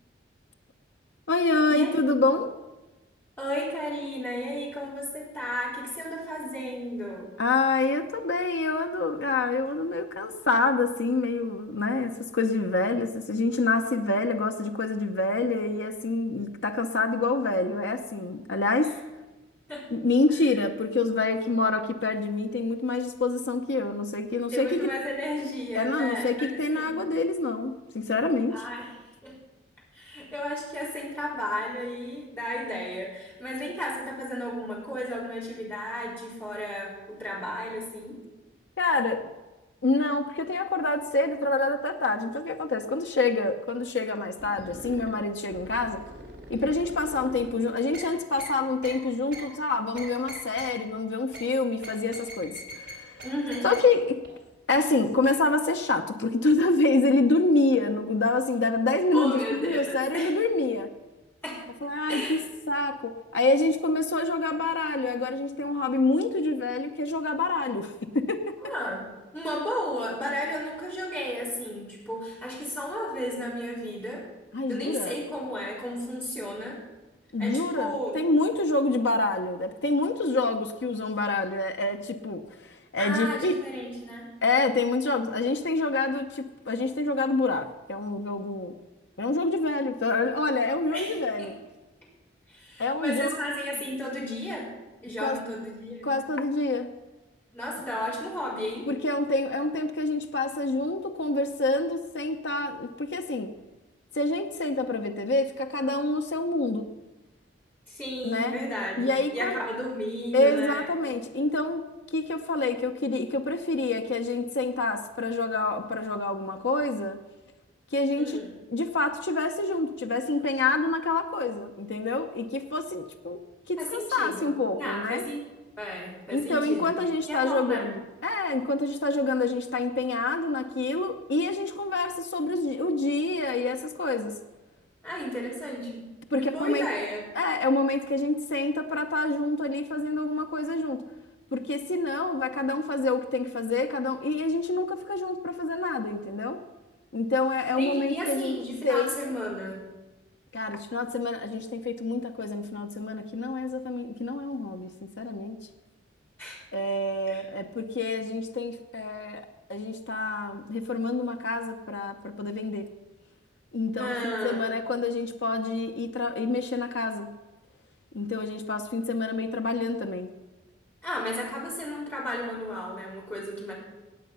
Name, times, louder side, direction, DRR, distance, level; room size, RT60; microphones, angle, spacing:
voice 1, 1.3-2.5 7.4-19.0 19.9-24.9 25.7-28.6 38.8-39.3 39.8-46.0 46.5-53.2 53.6-54.2 54.7-60.9 61.8-68.6 74.5-75.1 77.3-83.6 84.4-88.7 89.2-91.5 92.8-93.3 95.2-95.4 96.0-96.9 98.9-103.5 104.1-106.9 108.2-108.6 109.0-109.6 110.3-111.8 112.1-117.2 117.9-118.4 118.7-123.4 123.7-125.2 126.3-134.3 136.3-136.9 137.3-141.0 141.5-146.6 147.1-148.6 148.8-149.1 150.5-155.6 156.7-159.4 159.7-162.9 163.7-164.2 164.4-167.3 168.1-170.3, left 3 dB, 75° left, 5 dB, 0.7 m, -27 dB
voice 2, 3.4-7.3 19.7-19.9 24.5-26.9 28.5-28.9 29.2-29.4 29.9-38.2 53.2-53.7 59.1-60.3 61.4-61.7 62.1-62.4 68.6-74.3 74.7-76.8 77.4-78.1 83.0-84.3 90.9-91.5 92.5-94.7 95.0-96.1 97.5-98.9 107.9-110.9 118.2-118.5 123.8-125.4 125.8-126.9 127.3-127.9 135.0-137.2 147.8-149.8 156.4-156.6 157.3-157.4 164.0-164.7 171.0-173.7, equal, 10° left, -6 dB, 4.4 m, -33 dB
sound 1, 44.4-45.1 45.5-47.5 47.9-48.1 48.4-48.5 48.8-49.0 49.3-49.4 49.9-50.7 51.3-51.4 51.8-52.9 53.2-53.3 53.5-53.8 54.2-54.3 54.7-54.8 55.2-55.3, right 1 dB, 70° right, 3.9 m, -41 dB
17.0 x 8.4 x 5.5 m, 1.1 s
head